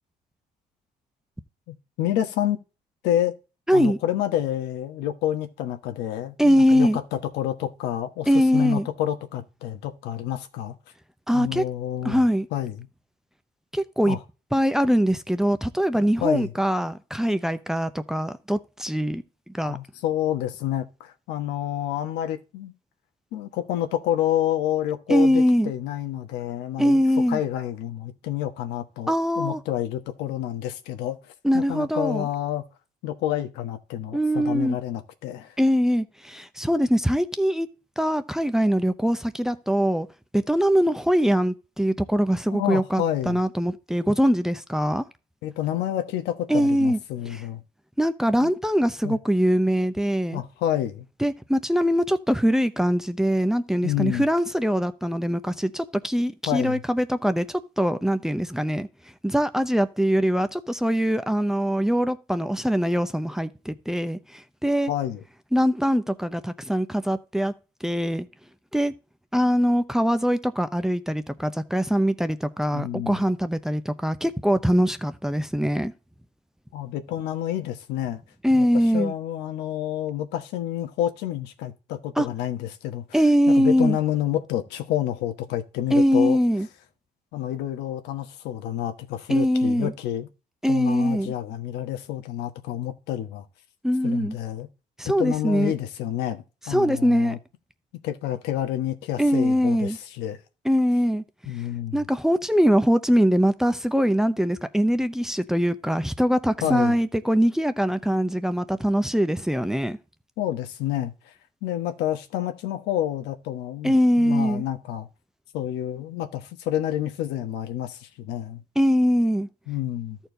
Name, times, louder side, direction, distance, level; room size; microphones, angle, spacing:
voice 1, 1.7-2.6 3.0-3.3 3.7-10.8 11.3-12.2 12.5-12.9 14.0-14.2 16.2-16.5 19.6-22.7 23.3-27.0 27.3-31.2 31.5-32.6 33.0-35.5 42.5-43.4 45.4-47.6 48.4-48.5 49.0-49.2 50.3-51.1 53.8-54.3 56.5-56.8 64.9-65.2 72.7-73.2 76.7-78.2 78.6-83.2 83.5-86.4 87.3-90.3 90.7-93.4 94.0-94.7 95.0-97.4 98.0-100.4 101.4-102.0 106.6-107.0 110.4-111.3 111.6-115.1 115.5-118.6 119.7-120.2, left 12 dB, 90° left, 1.3 m, -29 dB
voice 2, 6.4-7.0 8.3-8.9 11.3-11.6 12.0-12.5 13.7-14.2 14.5-19.8 25.1-25.7 26.8-27.4 29.1-29.6 31.4-32.2 34.1-34.8 35.6-37.7 38.0-40.1 40.3-45.0 46.5-47.0 47.3-47.4 48.0-50.4 51.2-58.9 59.2-64.9 65.5-67.5 67.8-68.3 68.7-68.9 69.3-75.9 78.4-79.1 82.2-82.3 83.1-84.0 85.9-86.7 89.3-89.9 90.6-91.3 93.8-94.4 95.0-95.7 96.7-97.4 99.2-100.0 100.6-101.2 101.9-110.0 113.8-114.6 118.8-119.5, equal, 5° right, 0.7 m, -22 dB
13.5 x 4.5 x 3.8 m
cardioid pair, 110°, 17 cm